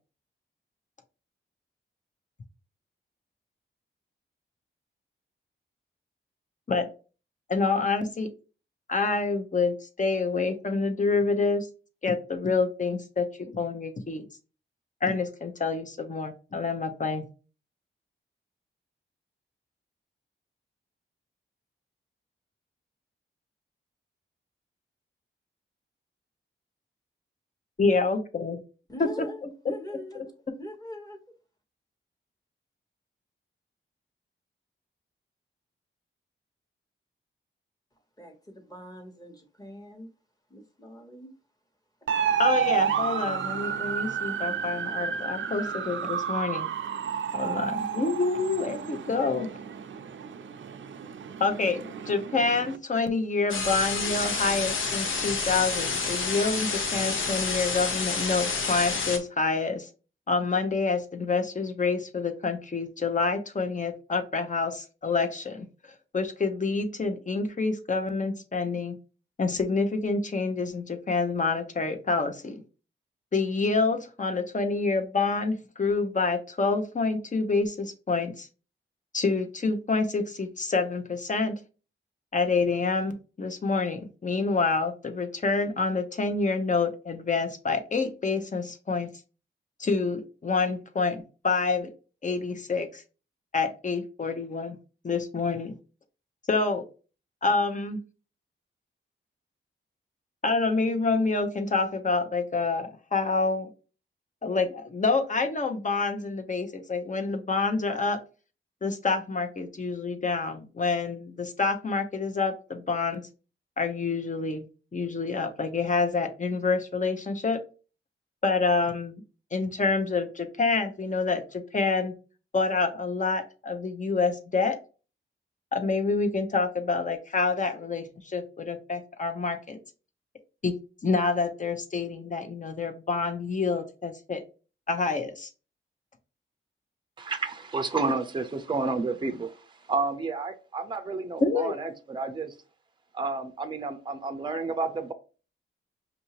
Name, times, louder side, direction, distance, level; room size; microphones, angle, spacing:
voice 1, 7.5-8.3 8.9-11.7 12.0-14.3 15.0-17.2 27.8-28.6 29.0-29.7 42.4-46.7 47.3-49.5 51.4-59.9 60.3-65.7 66.1-69.0 69.4-72.6 73.3-78.5 79.1-81.6 82.3-89.1 89.8-91.9 92.2-93.0 93.5-94.8 95.0-95.8 96.5-96.9 97.4-98.0 100.4-103.7 104.4-108.2 108.8-113.3 113.8-114.7 114.9-117.6 118.4-119.2 119.5-122.1 122.5-124.8 125.7-129.8 130.6-130.7 131.0-134.4 134.9-135.5 141.4-141.7, left 4 dB, 35° left, 0.8 m, -27 dB
voice 2, 28.9-31.2 38.2-40.1 40.5-41.3, equal, 20° left, 1.2 m, -42 dB
sound 1, 42.1-52.8, right 8 dB, 70° right, 0.5 m, -31 dB
sound 2, 53.5-59.2, left 4 dB, 75° left, 0.9 m, -29 dB
voice 3, 137.2-139.5 139.9-142.5 143.1-145.1, right 3 dB, 20° right, 0.6 m, -30 dB
5.6 x 2.6 x 2.9 m
wide cardioid pair, 90°, 21 cm